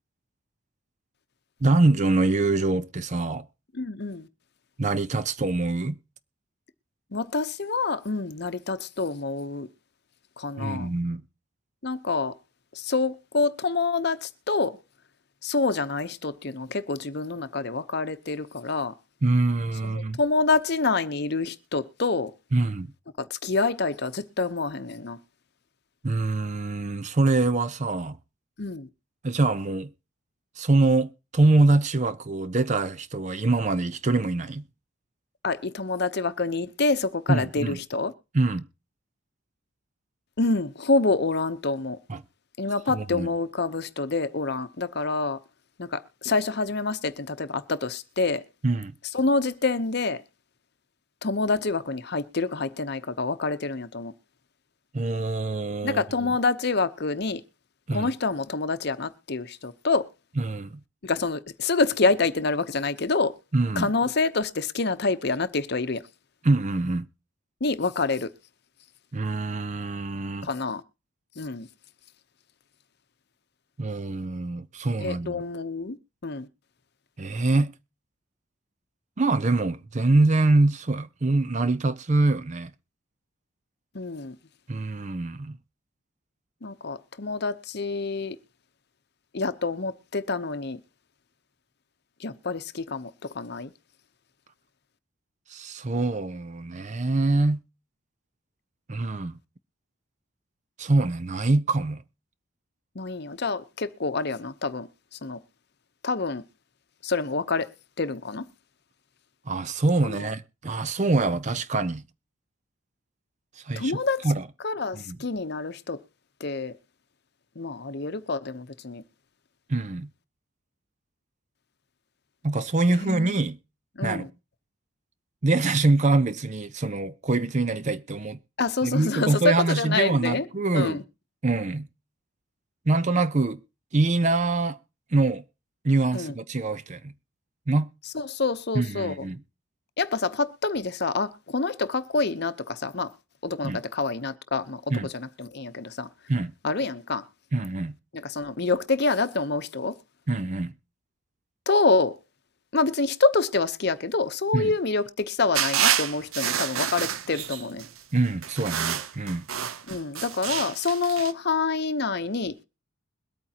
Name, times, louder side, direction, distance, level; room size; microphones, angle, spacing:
voice 1, 1.6-3.5 4.8-6.0 10.6-11.2 19.2-20.2 22.5-22.9 26.0-28.2 29.2-29.9 30.6-34.6 37.3-37.8 38.3-38.7 42.1-42.2 42.9-43.3 48.6-48.9 54.9-56.0 57.9-58.1 60.4-60.8 63.5-63.9 66.4-67.1 69.1-70.5 73.8-75.4 77.2-77.7 79.2-82.7 84.7-85.6 95.5-97.6 98.9-99.4 100.8-102.0 109.5-112.0 113.6-114.0 114.2-114.5 114.9-115.2 119.7-120.1 122.4-123.6 124.0-124.3 125.4-128.4 128.8-131.0 131.4-131.9 132.9-133.6 133.9-134.8 135.1-135.4 135.8-137.1 137.7-137.9 138.7-139.4 143.6-143.8 144.9-145.1 146.3-146.5 147.5-148.0 150.3-150.7 154.5-154.7 158.1-159.5, right 2 dB, 35° right, 0.6 m, -24 dB
voice 2, 3.7-4.3 7.1-9.7 10.4-10.9 11.8-12.3 12.7-14.8 15.4-18.9 19.9-22.3 23.2-25.2 28.6-28.9 35.4-38.1 40.4-42.0 42.6-45.4 45.8-48.4 49.1-50.2 51.2-54.1 55.8-57.4 57.9-60.1 61.0-63.4 63.8-66.0 67.6-68.3 70.4-70.8 71.4-71.7 75.0-76.0 76.2-76.5 83.9-84.4 86.6-88.4 89.3-90.8 92.2-93.7 102.9-105.4 106.0-106.4 107.0-107.7 108.0-108.4 110.0-110.3 113.8-114.3 114.6-116.0 116.4-116.8 117.6-119.0 122.9-123.4 124.0-124.3 128.6-130.5 130.7-131.0 136.1-136.3 138.1-139.2 140.0-143.1 143.4-144.8 145.1-146.1 146.6-147.2 148.1-150.0 151.7-152.2 152.7-157.8 159.9-162.6, left 3 dB, 50° left, 0.8 m, -27 dB
sound 1, 155.5-157.9 158.4-161.3, right 9 dB, 85° right, 0.7 m, -28 dB
22.0 x 8.9 x 2.8 m
head